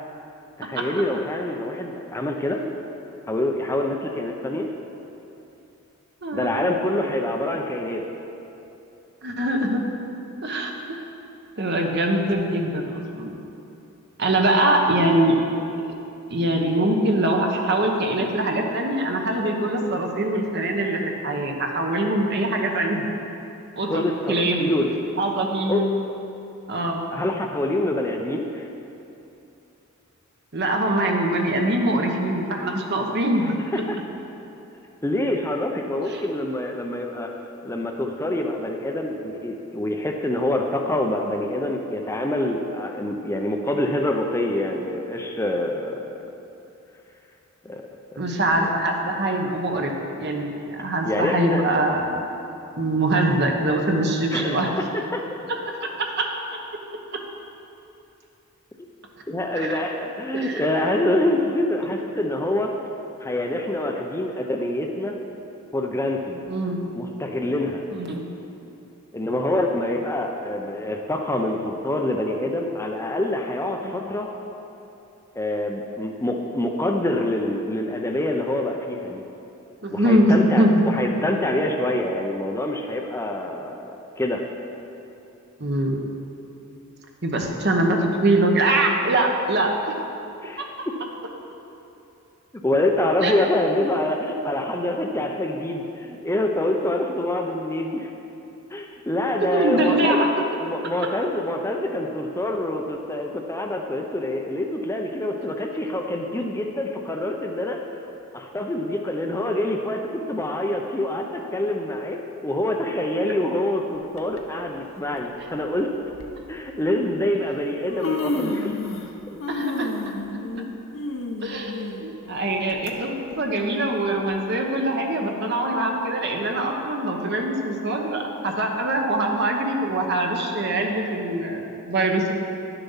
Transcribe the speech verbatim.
تخيلي لو فعلا واحد عمل كده او يحاول مثل كائنات ثانيه، ده العالم كله هيبقى عباره عن كائنات. تبقى جامدة جدا اصلا. انا بقى يعني يعني ممكن لو هحول كائنات لحاجات تانية، انا هلغي كل الصراصير والفئران اللي في الحياة، هحولهم لأي حاجة تانية. كل قطط، كلاب، الصراصير عصافير. اه هل هتحوليهم لبني ادمين؟ لا، هم هيبقوا بني ادمين مقرفين، فاحنا مش ناقصين. ليه؟ مش عرفك، ما ممكن لما لما يبقى لما تختار يبقى بني ادم ويحس ان هو ارتقى وبقى بني ادم يتعامل يعني مقابل هذا الرقي، يعني ايش مش عارفة، حاسة هيبقى مقرف، يعني حاسة يعني هيبقى مهزأ كده واخد الشبشب لوحده. لا انا حاسس حاسس ان هو يعني احنا واخدين ادميتنا فور جرانتد، مستغلينها. انما هو لما يبقى ارتقى من صرصار لبني ادم، على الاقل هيقعد فتره مقدر للادميه اللي هو بقى فيها دي، وهيستمتع وهيستمتع بيها شويه، يعني الموضوع مش هيبقى كده. يبقى شنباته طويله. لا لا لا. وبعدين تعرفي يا اخي على على حد يا ستي عارفه جديد، ايه لو طولتوا عرفتوا بعض منين؟ لا ده معتز معتز كان صرصار، وكنت كنت قاعد على التويتر لقيته طلع لي كده، بس ما كانش كان كيوت جدا، فقررت ان انا احتفظ بيه، لان هو جالي في وقت كنت بعيط فيه وقعدت اتكلم معاه، وهو تخيلي وهو صرصار قاعد يسمعني، فانا قلت لازم ده يبقى بني ادم يبقى هي قصة جميلة ورومانسية وكل حاجة، بس أنا عمري ما هعمل كده، لأن أنا أصلا لو طلعت صرصار هسقف وهطلع أجري وهرش علبة الفيروس.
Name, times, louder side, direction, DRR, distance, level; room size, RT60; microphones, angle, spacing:
voice 1, 0.6-2.6 3.3-4.7 6.3-8.0 23.9-24.9 25.7-25.8 27.1-28.7 33.4-34.0 35.0-37.3 37.6-46.1 47.6-47.9 48.1-48.2 48.6-48.7 51.0-51.6 54.3-55.2 59.3-62.7 63.2-65.1 65.7-66.4 66.9-67.8 69.1-74.3 75.3-79.2 79.9-84.4 90.4-90.6 92.6-98.1 98.7-100.3 100.6-107.8 108.3-115.9 116.5-118.8, left 1 dB, 10° left, 2 dB, 0.5 m, -26 dB
voice 2, 6.2-6.6 9.2-9.8 10.4-11.0 11.6-13.3 14.2-15.4 16.3-23.0 23.8-24.7 25.2-25.8 26.7-27.1 30.5-33.6 36.0-36.2 48.2-52.2 52.8-54.7 55.5-56.3 59.6-59.8 60.3-60.6 66.5-66.8 67.9-68.2 73.8-73.9 79.8-80.9 85.6-86.0 87.2-89.9 90.6-90.7 93.2-93.3 99.5-100.3 115.4-115.5 119.5-119.9 120.3-120.4 121.4-132.3, right 1 dB, 50° right, 2 dB, 1.0 m, -23 dB
Human voice, 114.2-114.4 115.4-115.5 116.1-116.3 117.3-117.4 117.7-119.1 119.4-122.9 123.3-123.4 124.3-124.4, left 2 dB, 65° left, 0.7 m, -30 dB
10.5 x 7.0 x 5.6 m, 2.9 s
head